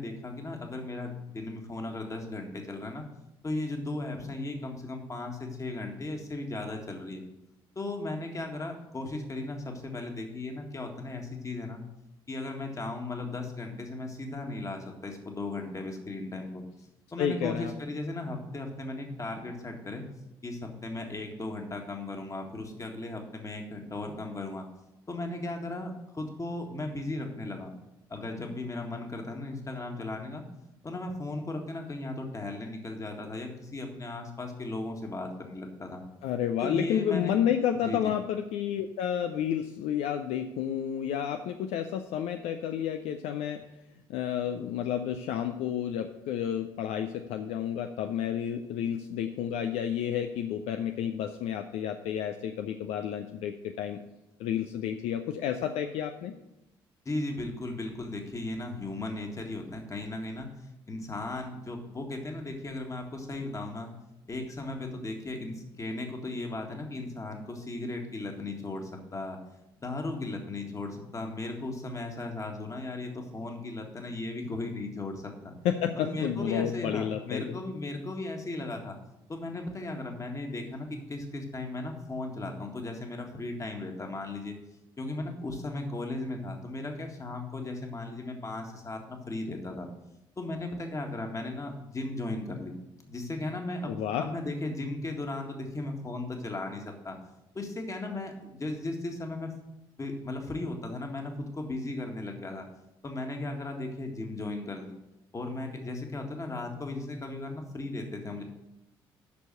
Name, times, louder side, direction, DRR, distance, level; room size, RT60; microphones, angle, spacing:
voice 1, 0.0-3.0 3.4-7.2 7.8-11.8 12.3-16.7 17.1-20.0 20.4-24.6 25.1-27.7 28.1-30.4 30.8-36.0 36.6-37.3 37.7-38.1 57.1-60.5 60.9-63.9 64.3-69.4 69.8-75.6 76.0-79.0 79.3-84.6 85.0-89.9 90.4-92.7 93.1-93.9 94.2-97.2 97.6-99.5 100.0-102.6 103.0-105.0 105.3-108.4, left 2 dB, 25° left, 3 dB, 1.8 m, -36 dB
voice 2, 17.2-17.7 36.2-43.6 44.1-54.0 54.4-56.3 75.6-77.5 93.9-94.2, left 9 dB, 60° left, 6 dB, 0.5 m, -30 dB
7.0 x 6.3 x 7.7 m, 0.93 s
figure-of-eight pair, 50°, 12 cm